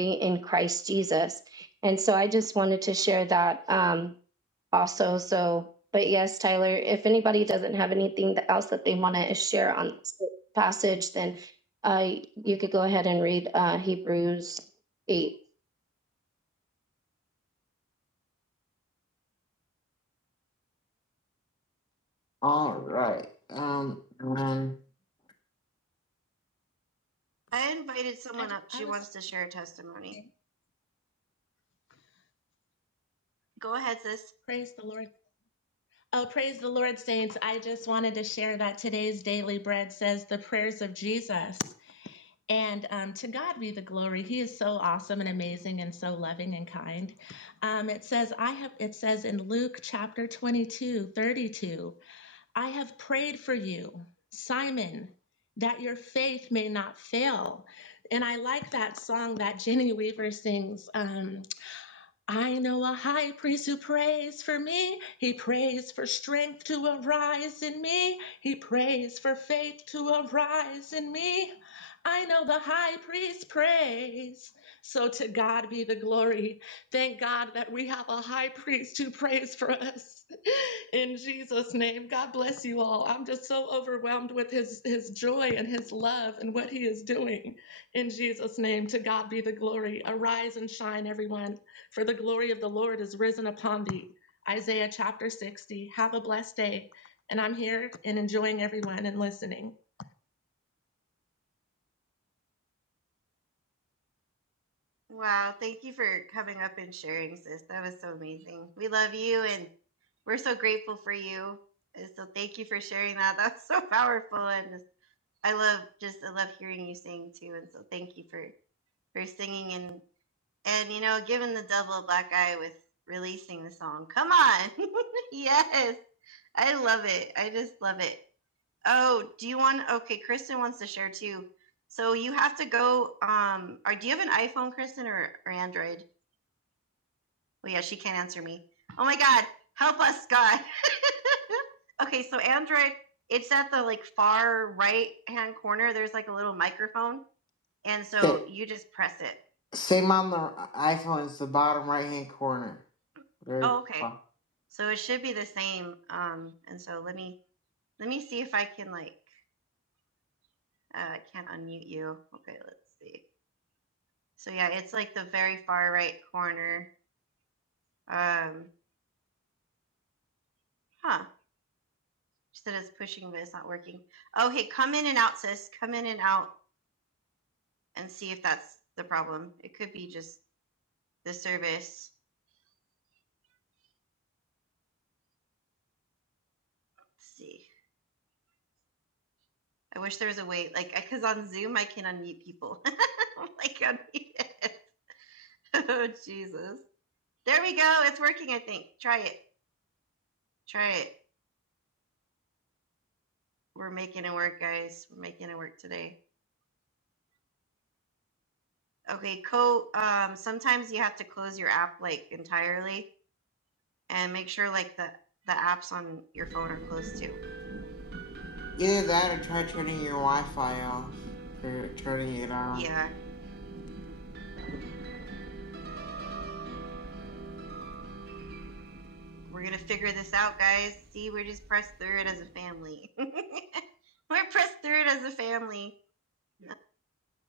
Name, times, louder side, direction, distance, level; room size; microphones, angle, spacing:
voice 1, 0.0-4.1 4.7-5.7 5.9-9.9 10.2-10.3 10.5-11.5 11.8-14.6 15.1-15.3, right 2 dB, 20° right, 0.9 m, -26 dB
voice 2, 22.4-24.7 148.2-148.4 149.7-152.8 153.5-153.7 154.0-154.1 218.8-221.1 221.6-222.9, left 2 dB, 20° left, 1.6 m, -29 dB
voice 3, 27.5-30.2 33.6-34.2 105.1-109.7 110.3-111.6 111.9-114.8 115.4-118.1 118.3-118.5 119.1-120.0 120.6-122.7 123.1-126.0 126.3-128.2 128.8-131.4 132.0-136.0 137.6-138.6 139.0-139.5 139.8-141.7 142.0-143.0 143.3-147.2 147.8-149.4 153.6-154.1 154.8-157.3 158.0-159.1 160.9-162.2 162.5-162.6 163.0-163.1 164.5-166.9 168.1-168.7 171.0-171.3 172.7-176.5 178.0-178.6 179.0-179.5 179.8-180.3 181.3-182.1 187.4-187.6 189.9-192.4 192.6-194.7 195.4-195.5 195.7-196.8 197.5-199.4 200.7-201.1 203.8-204.9 205.2-206.1 209.1-213.0 214.1-215.1 215.5-217.4 222.7-223.1 229.5-233.8 234.3-235.9 236.6-236.7, right 5 dB, 85° right, 1.1 m, -29 dB
voice 4, 28.4-29.0 30.1-30.3 34.5-35.1 36.1-54.1 54.3-55.1 55.6-80.0 80.3-94.1 94.5-99.7, left 4 dB, 60° left, 0.8 m, -30 dB
sound 1, 216.3-232.9, right 2 dB, 50° right, 1.3 m, -42 dB
16.5 x 8.4 x 6.0 m
head